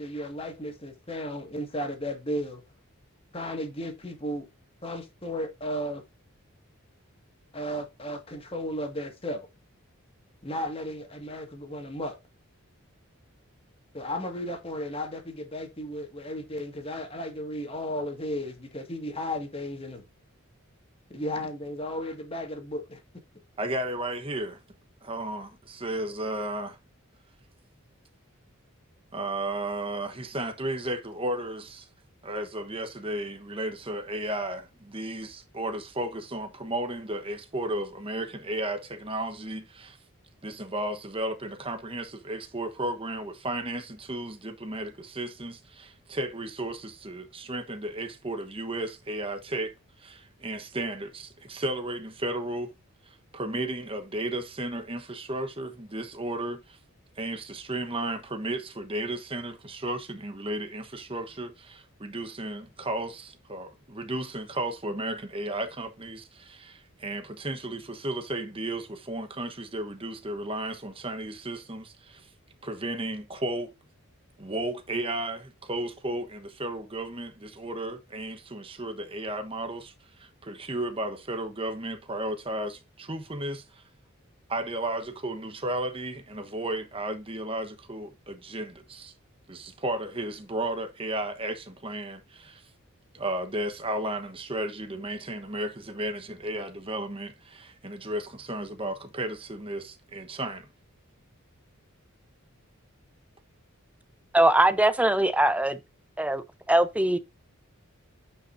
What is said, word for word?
your likeness is found inside of that bill, trying to give people some sort of, of, of control of their self, not letting America run amok. So I'm going to read up on it, and I'll definitely get back to you with, with everything, because I, I like to read all of his, because he be hiding things in them. He be hiding things all the way at the back of the book. I got it right here. Hold on. It says, uh, uh, he signed three executive orders as of yesterday related to A I. These orders focus on promoting the export of American A I technology. This involves developing a comprehensive export program with financing tools, diplomatic assistance, tech resources to strengthen the export of U S A I tech and standards, accelerating federal permitting of data center infrastructure. This order aims to streamline permits for data center construction and related infrastructure, reducing costs, uh, reducing costs for American A I companies, and potentially facilitate deals with foreign countries that reduce their reliance on Chinese systems, preventing, quote, woke A I, close quote, in the federal government. This order aims to ensure that A I models procured by the federal government prioritize truthfulness, ideological neutrality, and avoid ideological agendas. This is part of his broader A I action plan uh, that's outlining the strategy to maintain America's advantage in A I development and address concerns about competitiveness in China. So I definitely, uh, uh, L P,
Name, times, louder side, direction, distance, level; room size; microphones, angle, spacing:
voice 1, 0.0-2.6 3.3-4.5 4.8-6.0 7.5-9.5 10.4-12.2 13.9-20.0 21.1-23.0, equal, 25° left, 1.8 m, -34 dB
voice 2, 23.6-24.6 25.0-26.8 29.1-31.9 32.2-40.0 40.4-49.7 50.0-52.7 53.1-56.8 57.2-72.3 72.6-73.7 74.4-79.9 80.2-83.8 84.5-89.1 89.5-92.7 93.1-100.7, right 1 dB, 25° right, 1.1 m, -34 dB
voice 3, 104.3-105.8 106.2-107.2, right 1 dB, 5° right, 0.7 m, -22 dB
9.4 x 5.3 x 2.6 m
head